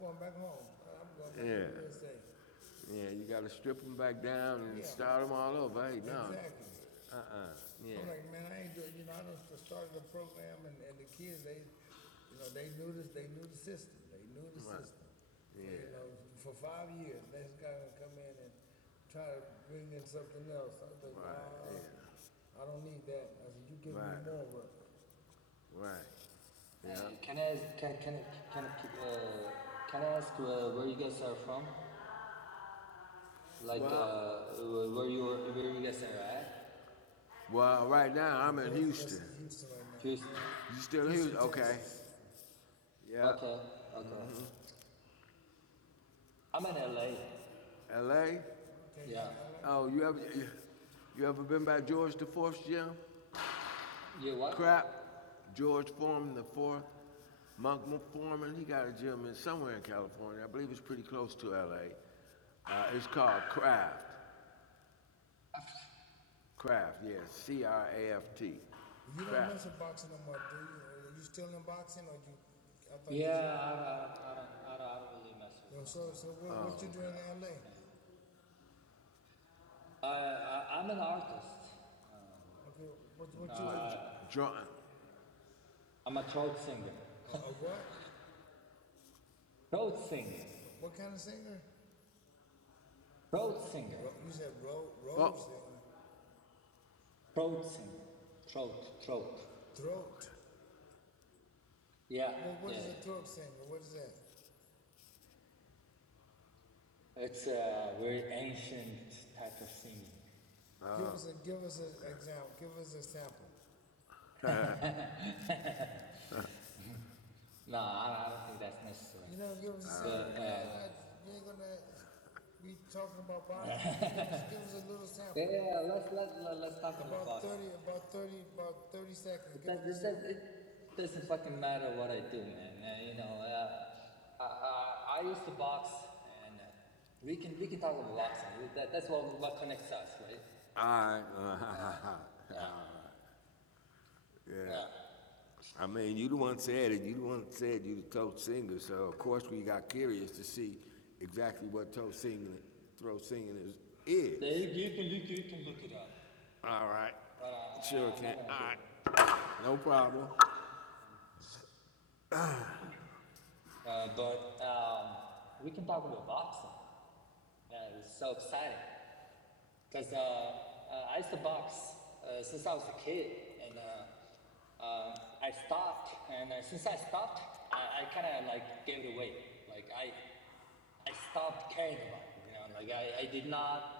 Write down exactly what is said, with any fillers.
Going back home. I'm going back yeah. to the U S A. Yeah, you got to strip them back down and yeah. start them all over. Hey, no. Exactly. Uh-uh. Yeah. I'm like, man, I ain't doing, you know, I just started the program, and, and the kids, they, you know, they knew this, they knew the system. They knew the right. system. Yeah. You know, for five years, next guy gonna come in and try to bring in something else. I was like, right. nah, yeah. I don't need that. I said, you give right. me more work. Right. Yeah. Uh, can I can can can uh, can I ask uh, where you guys are from? Like well, uh, where you where you guys are at? Well, right now I'm in Houston. Houston. Right Houston. You still in Houston? Okay. Yeah. Okay. Okay. Mm-hmm. I'm in L A. L A? Yeah. Oh, you ever you, you ever been by George the Fourth's gym? Yeah. What? Crap. George Foreman the Fourth, Monk Foreman. He got a gym in somewhere in California. I believe it's pretty close to L A. Uh, it's called Craft. Craft, yes, C R A F T. You don't mess with boxing no more, do you? Are you still in boxing, or you? I thought yeah, you I, I, I, I don't really mess with. So, so what, oh. what you doing in L A? I, I, I'm an artist. Okay, what, what you? Uh, Drawing. I'm a throat singer. A, a what? Throat singer. What kind of singer? Throat singer. You said road, road oh. singer. Throat singer. Throat, throat. Throat? Yeah. Well, what yeah. is a throat singer? What is that? It's a very ancient type of singing. Uh, give us a, give us an example. Give us a sample. No, I don't think that's necessary. You know, give us a sample. Uh, uh, you ain't gonna be talking about boxing. Give us a little sample. Yeah, let's let, let let's talk about, about thirty, about thirty, about thirty seconds. It, does, it, does, it doesn't fucking matter what I do, man. Uh, you know, uh, I, I, I used to box, and uh, we can we can talk about boxing. That, that's what what connects us, right? All right. Uh, yeah. Yeah. yeah. I mean, you the one said it. You the one said you the throat singer. So of course we got curious to see exactly what throat singing, throat singing is. is. Yeah, you, you can you, you can look it up. All right. Uh, sure can. All right. No problem. uh, but um, we can talk about boxing. Yeah, it's so exciting because uh, uh, I used to box uh, since I was a kid, and. Uh, Uh, I stopped, and uh, since I stopped, I, I kind of like gave it away. Like I, I stopped caring about it, you know. Like I, I did not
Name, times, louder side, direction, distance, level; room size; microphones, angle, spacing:
voice 1, 0.0-2.4 3.0-3.3 4.7-5.1 6.0-7.0 7.9-22.2 22.5-24.9 26.7-27.3 38.4-40.6 41.1-42.3 48.7-49.7 69.0-73.6 75.7-77.6 82.6-83.9 85.0-85.3 87.3-88.0 90.6-91.7 93.9-95.9 99.7-101.0 101.3-101.4 102.4-104.2 110.6-113.9 119.3-125.5 127.0-130.2, left 2 dB, 20° left, 0.8 m, -49 dB
voice 2, 1.3-1.7 2.6-6.4 7.0-8.1 12.1-12.2 14.6-14.8 15.5-15.9 21.1-21.9 23.9-24.2 25.7-26.4 26.8-27.2 28.5-30.7 31.2-31.3 31.6-34.1 35.6-35.9 36.1-37.0 37.3-39.2 40.2-41.8 43.0-43.4 44.0-44.5 47.6-48.6 49.6-50.7 50.9-53.1 53.3-54.3 54.5-61.9 62.6-64.5 66.6-69.5 70.3-70.6 74.0-74.9 76.5-76.9 78.1-78.3 79.6-80.0 82.3-82.8 83.6-83.8 84.3-85.5 88.3-89.1 93.0-93.2 95.2-95.3 96.0-96.4 97.3-97.4 100.6-101.0 110.8-111.2 114.1-114.8 116.3-117.1 119.9-120.3 122.3-122.4 130.9-131.0 138.2-138.3 140.8-143.1 144.5-144.9 145.7-150.8 151.2-152.6 153.0-154.4 156.6-157.2 157.8-158.8 159.0-161.7 162.3-163.2 163.6-163.9 177.7-177.9 180.6-180.8 181.1-181.2, left 6 dB, 70° left, 0.5 m, -37 dB
voice 3, 26.8-29.6 29.9-31.7 33.6-36.5 40.0-40.4 43.2-43.6 43.9-44.3 46.5-47.2 49.0-49.4 54.0-54.6 65.5-65.9 73.1-75.7 76.5-76.6 79.3-79.4 80.0-82.6 83.4-84.2 86.1-87.0 87.2-87.4 89.7-90.5 93.3-94.0 97.4-98.0 98.5-99.5 102.1-103.0 107.2-110.2 114.4-117.0 117.4-119.3 120.0-120.7 123.6-124.4 125.3-127.4 129.7-130.4 131.0-136.7 137.2-140.4 141.7-142.0 142.5-142.8 144.6-144.9 145.6-145.7 154.4-156.1 157.4-158.8 161.0-161.6 162.8-163.0 163.8-165.2 165.6-166.6 167.7-168.8 169.9-170.5 170.8-172.0 172.2-173.3 173.6-174.3 174.8-179.3 179.7-180.2 181.0-183.8, right 1 dB, 25° right, 1.0 m, -41 dB
28.0 x 23.5 x 7.4 m
head